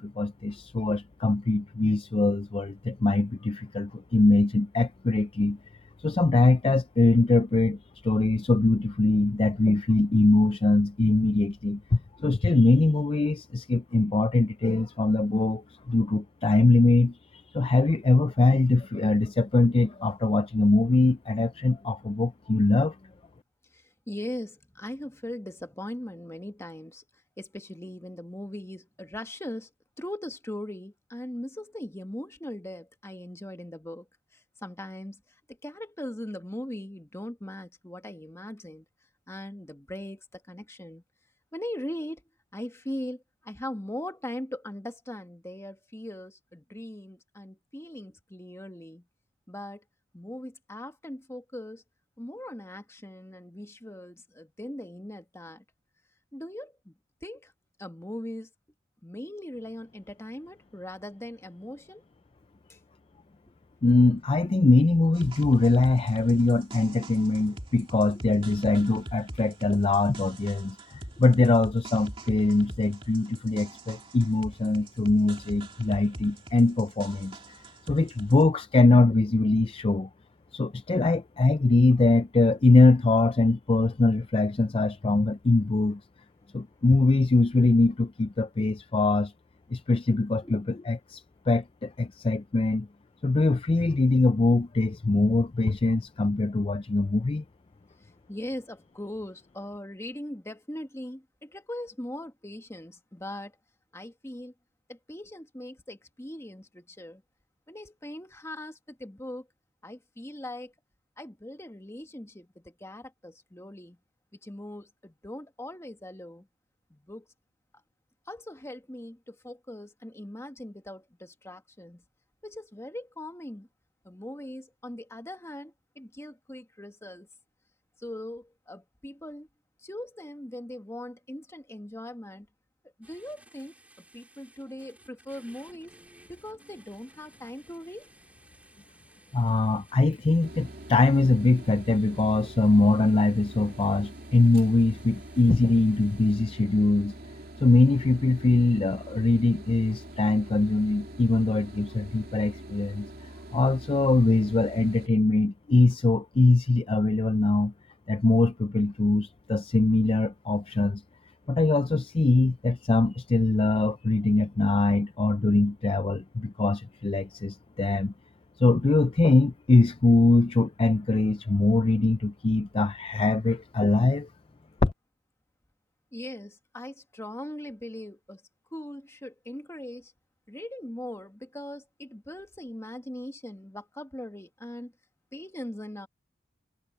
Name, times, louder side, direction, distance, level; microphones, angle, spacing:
voice 1, 0.0-5.6 6.0-23.0 63.8-77.6 77.9-80.1 80.5-86.0 86.5-89.3 89.7-92.9 93.2-97.4 139.3-147.1 147.6-157.7 158.1-161.0 161.5-168.1 168.6-174.3 174.8-174.9, left 3 dB, 30° left, 0.4 m, -22 dB
voice 2, 23.7-27.0 27.4-29.7 30.0-34.1 34.3-35.2 35.6-38.8 39.3-41.0 41.5-42.2 42.5-49.0 49.5-49.8 50.1-51.8 52.2-55.6 56.3-57.0 57.2-57.5 57.8-58.5 59.0-62.0 62.7-62.8 68.1-68.2 90.4-90.5 98.3-103.5 103.9-104.5 104.9-107.2 107.7-109.4 109.8-110.7 111.2-114.0 114.4-116.5 116.9-117.2 118.3-122.0 122.4-123.7 124.0-127.3 128.0-129.5 129.8-132.5 133.0-133.7 134.1-135.9 136.3-138.1 176.1-178.4 178.7-180.1 180.5-184.9 185.3-186.1, left 1 dB, 15° left, 1.4 m, -40 dB
sound 1, 65.1-78.4, right 1 dB, 30° right, 2.5 m, -44 dB
sound 2, 133.0-146.3, right 2 dB, 10° right, 3.7 m, -58 dB
sound 3, 140.4-155.1, right 1 dB, 55° right, 2.8 m, -44 dB
head